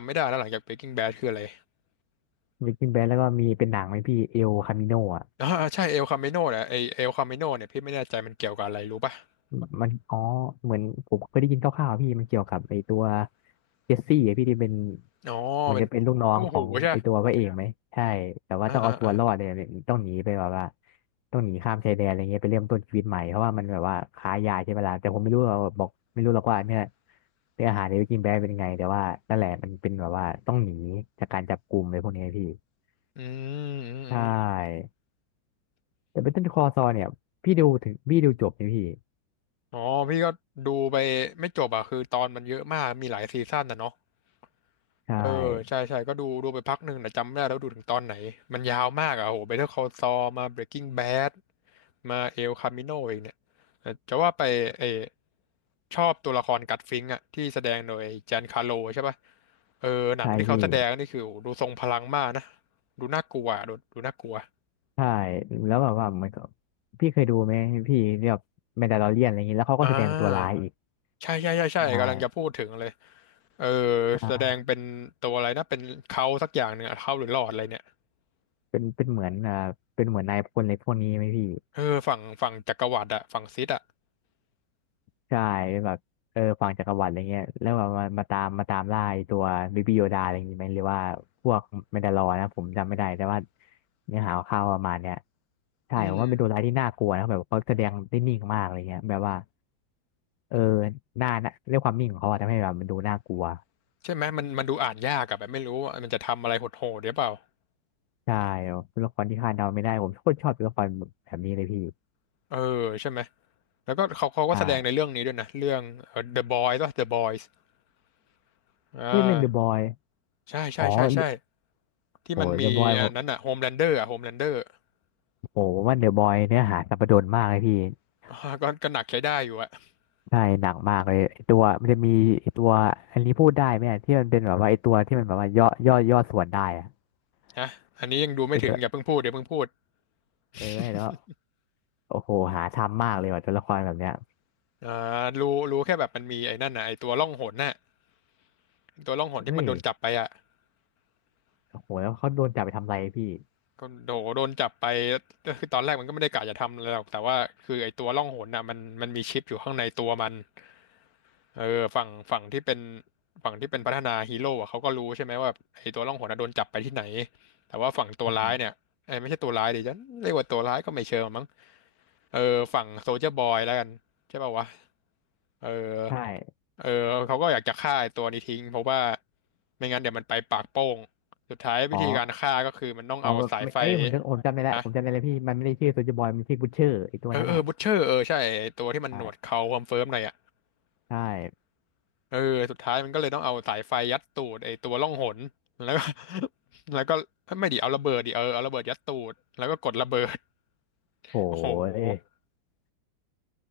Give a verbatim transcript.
ไม่ได้แล้วหลังจาก Breaking Bad คืออะไรเบรกกิ้งแบดแล้วก็มีเป็นหนังไหมพี่เอลคามิโนอ่ะอ่าใช่เอลคาเมโนเนี่ยไอเอลคาเมโนเนี่ยพี่ไม่แน่ใจมันเกี่ยวกับอะไรรู้ป่ะมันอ๋อเหมือนผมเคยได้ยินคร่าวๆพี่มันเกี่ยวกับไอตัวเจสซี่อะพี่ที่เป็นอ๋อเหมือนเป็นจะเป็นลูกน้องคู่ของหูใช่ไหมไอตัวพระเอกไหมใช่แต่ว่าต้องเอาตัวอ่าอ่าอ่ารอดเนี่ยต้องหนีไปแบบว่าต้องหนีข้ามชายแดนอะไรเงี้ยไปเริ่มต้นชีวิตใหม่เพราะว่ามันแบบว่าค้ายาใช่ไหมล่ะแต่ผมไม่รู้เราบอกไม่รู้หรอกว่าเนี่ยเนื้อหาในวิกินแบดเป็นยังไงแต่ว่านั่นแหละมันเป็นแบบว่าต้องหนีจากการจับกุมอะไรพวกนี้พี่อืมอืมใชอืม่ แต่เป็นต้นคอซอเนี่ยพี่ดูถึงพี่ดูจบนี่พี่อ๋อพี่ก็ดูไปไม่จบอ่ะคือตอนมันเยอะมากมีหลายซีซั่นนะเนาะใช่เออใช่ใช่ก็ดูดูไปพักหนึ่งแต่จำไม่ได้แล้วดูถึงตอนไหนมันยาวมากอ่ะโห Better Call Saul มา Breaking Bad มา El Camino เองเนี่ยแต่จะว่าไปเออชอบตัวละครกัตฟิงค์อ่ะที่แสดงโดยแจนคาร์โลใช่ป่ะเออหนังใช่พี่ที่เขาแสดงนี่คือโหดูทรงพลังมากนะดูน่ากลัวดูดูน่ากลัวใช่แล้วแบบว่ามันก็พี่เคยดูไหมพี่เรียกแมนดาลอเรียนอะไรอย่างนี้แล้วเขาก็อ่แสดงเป็นตัวร้ายาอีกใช่ใช่ใช่ใช่ใช่กำลังจะพูดถึงเลย เออแสดงใช่เป็นตัวอะไรนะเป็นเขาสักอย่างหนึ่งอะเขาหรือหลอดอะไรเนี่ยเป็นเป็นเหมือนอ่าเป็นเหมือนนายพลในพวกนี้ไหมพี่เออฝั่งฝั่งจักรวรรดิอะฝั่งซิดอะใช่แบบเออฝั่งจักรวรรดิอะไรเงี้ยแล้วแบบมามาตามมาตามล่าไอ้ตัวบิบิโยดาอะไรอย่างงี้ไหมหรือว่าพวกแมนดาลอร์นะผมจำไม่ได้แต่ว่าเนื้อหาข่าวประมาณเนี้ยใช่อืผมว่าเป็นตัวมร้ายที่น่ากลัวนะแบบเขาแสดงได้นิ่งมากอะไรเงี้ยแบบว่า เออหน้านะเรื่องความนิ่งของเขาอะทำให้แบบมันดูน่ากลัวใช่ไหมมันมันดูอ่านยากอะแบบไม่รู้ว่ามันจะทำอะไรโหดๆหรือเปล่าใช่ตัวละครที่คาดเดาไม่ได้ผมโคตรชอบตัวละครแบบนี้เลยพี่เออใช่ไหมแล้วก็เขาเขาก็แสดงในใช่เรื่องนี้ด้วยนะเรื่องเอ่อ The Boys ป่ะ The Boys อ่ที่เล่นเดอะบาอยใช่ใช่อ๋อใช่ใช่ที่โอ้มันมีเดอะบอยอันนั้นอะโฮมแลนเดอร์อะโฮมแลนเดอร์โอ้ผมว่าเดอะบอยเนื้อหาสัปดนมากเลยพี่ก็ก็หนักใช้ได้อยู่อะใช่หนักมากเลยไอ้ตัวมันจะมีไอ้ตัวอันนี้พูดได้ไหมอะที่มันเป็นแบบว่าไอ้ตัวที่มันแบบว่าย่อย่อย่อส่วนได้อะนะอันนี้ยังดูไม่ถึงเป็นตัวอย่าเพิ่งพูดเดี๋ยวเพิ่งพูดเออแล้วโอ้โหหาทำมากเลยว่ะตัวละครแบบเนี้ยอ่ารู้รู้แค่แบบมันมีไอ้นั่นน่ะไอ้ตัวล่องหนน่ะตัวล่องหนที่มันเฮ้ยโดนจับไปอ่ะ โอ้โหแล้วเขาโดนจับไปทำอะไรพี่ก็โดโดนจับไปก็คือตอนแรกมันก็ไม่ได้กะจะทำอะไรหรอกแต่ว่าคือไอ้ตัวล่องหนน่ะมันมันมีชิปอยู่ข้างในตัวมันเออฝั่งฝั่งที่เป็นฝั่งที่เป็นพัฒนาฮีโร่อะเขาก็รู้ใช่ไหมว่าไอ้ตัวล่องหนน่ะโดนจับไปที่ไหนแต่ว่าฝั่งตัวร้ายเนี่ยไอ้ยไม่ใช่ตัวร้ายดิฉันเรียกว่าตัวร้ายก็ไม่เชิงมั้งเออฝั่งโซลเจอร์บอยแล้วกันใช่ป่าววะเออใช่เออเขาก็อยากจะฆ่าไอ้ตัวนี้ทิ้งเพราะว่าไม่งั้นเดี๋ยวมันไปปากโป้งสุดท้ายวิอ๋อ ธีการฆ่าก็คือมันต้องเอาอ๋อแบบสายไฟไม่เอ้ยผมจำผมจำได้แล้วฮะ ผมจำได้แล้วพี่มันไม่ได้ชื่อโซลเจอร์บอยมันชื่อบูชเชอร์ไอตัวเออเออนั้นอ่ะบูชเชอร์เออใช่ไอ้ตัวที่มันหนวดใช่เขาเฟิร์มๆหน่อยอ่ะใช่เออสุดท้ายมันก็เลยต้องเอาสายไฟยัดตูดไอ้ตัวล่องหนแล้วก็แล้วก็ไม่ดิเอาระเบิดดิเออเอาระเบิดยัดตูดแล้วก็กดระเบิดโหโอ้โหย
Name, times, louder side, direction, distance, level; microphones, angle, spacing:
voice 1, 0.0-1.6 5.4-9.2 15.2-15.9 16.4-17.0 18.7-19.2 33.2-34.3 39.7-43.9 45.2-51.3 52.0-53.3 53.8-55.1 55.9-59.1 59.8-62.5 63.0-64.5 69.8-70.5 71.2-72.9 73.6-77.8 81.7-83.8 96.0-96.3 104.0-107.4 112.5-113.3 113.9-117.5 118.9-119.4 120.5-121.4 122.3-124.6 128.3-129.7 137.6-139.7 140.5-141.0 144.8-147.7 149.0-150.3 153.8-160.7 161.6-163.0 163.4-167.3 167.7-168.7 169.1-171.5 172.3-174.0 174.3-174.8 175.6-176.1 176.8-179.2 179.8-181.1 181.6-184.1 184.7-184.8 187.3-190.3 192.3-195.5 195.8-196.5 196.9-200.4 201.3-201.4 201.6-202.1, left 10 dB, 55° left, 1.5 m, -28 dB
voice 2, 2.6-5.2 9.5-13.3 13.9-15.0 15.7-20.7 21.3-25.9 26.2-26.9 27.6-32.6 34.1-34.9 36.1-37.1 37.4-39.0 45.1-45.6 60.2-60.8 65.0-66.5 67.0-68.4 68.8-70.7 71.9-72.2 74.2-74.5 78.7-81.6 85.3-86.0 86.4-93.5 94.1-95.2 95.9-99.4 100.5-103.6 108.3-111.9 114.5-114.8 119.1-119.9 120.8-121.2 122.4-123.1 125.6-127.9 128.2-128.4 130.3-136.9 138.7-138.8 140.6-141.1 142.1-144.2 149.5-149.8 151.9-153.4 176.1-176.4 181.9-182.2 183.2-187.6 189.1-189.3 191.1-191.5 201.3-202.2, left 16 dB, 75° left, 1.3 m, -25 dB
omnidirectional pair, 2.2 m